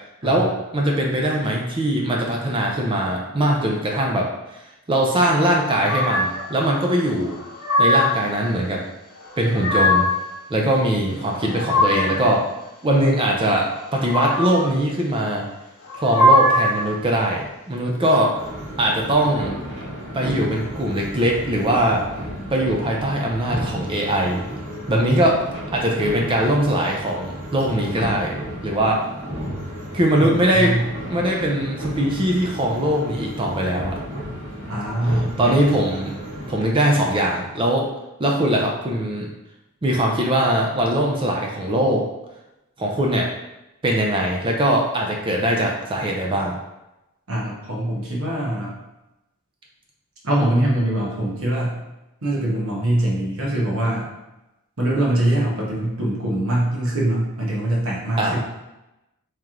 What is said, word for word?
แล้วมันจะเป็นไปได้ไหมที่มันจะพัฒนาขึ้นมามากจนกระทั่งแบบเราสร้างร่างกายให้มันแล้วมันก็ไปอยู่ในร่างกายนั้นเหมือนกับเป็นหุ่นยนต์แล้วก็มีความคิดเป็นของตัวเองแล้วก็วันหนึ่งอาจจะปฏิวัติโลกนี้ขึ้นมาครองโลกแทนมนุษย์ก็ได้มนุษย์ก็อาจจะต้องไปอยู่เป็นกลุ่มเล็กๆหรือว่าไปอยู่ภายใต้อำนาจของ เอ ไอ แบบนี้ก็อาจจะถือเป็นการล่มสลายของโลกนี้ก็ได้หรือว่าคือมนุษย์ไม่ได้ไม่ได้เป็นสปีชีส์ที่ครองโลกนี้อีกต่อไปแล้วตอนนี้ผมผมนึกได้สองอย่างแล้วแล้วคุณล่ะครับคุณมีความคิดว่าวันล่มสลายของโลกของคุณเนี่ยเป็นยังไงแล้วก็อาจจะเกิดได้จากสาเหตุใดบ้างอ่าผมผมคิดว่าเอาผมเนี่ยมันดีกว่าผมคิดว่าน่าจะเป็นมุมมองที่เจ๋งดีก็คือบอกว่ามนุษย์เรามันจะแยกออกไปเป็นกลุ่มๆมากยิ่งขึ้นเนาะหมายถึงว่าจะแตกมากขึ้น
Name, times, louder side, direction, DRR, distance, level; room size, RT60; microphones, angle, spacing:
voice 1, 0.2-4.3 4.9-7.4 7.8-8.8 9.4-10.1 10.5-12.5 12.8-15.5 16.0-18.3 18.8-19.5 20.1-22.0 22.5-24.4 24.9-25.4 25.7-29.0 29.9-30.7 31.1-34.0 35.4-36.1 36.5-37.9 38.2-39.3 39.8-42.0 42.8-43.3 43.8-46.6 58.2-58.4, right 1 dB, 25° right, -1 dB, 0.5 m, -21 dB
sound 1, 5.9-6.5 7.3-8.3 9.3-10.3 11.2-12.3 13.9-14.7 15.8-16.9, left 1 dB, 65° left, 0.9 m, -20 dB
sound 2, 18.3-36.7, equal, 90° right, 1.5 m, -33 dB
voice 2, 30.2-30.8 34.7-35.6 47.3-48.7 50.2-51.8 52.2-54.1 54.8-58.4, right 1 dB, 65° right, -4 dB, 1.0 m, -23 dB
3.3 x 2.9 x 3.7 m, 0.96 s
head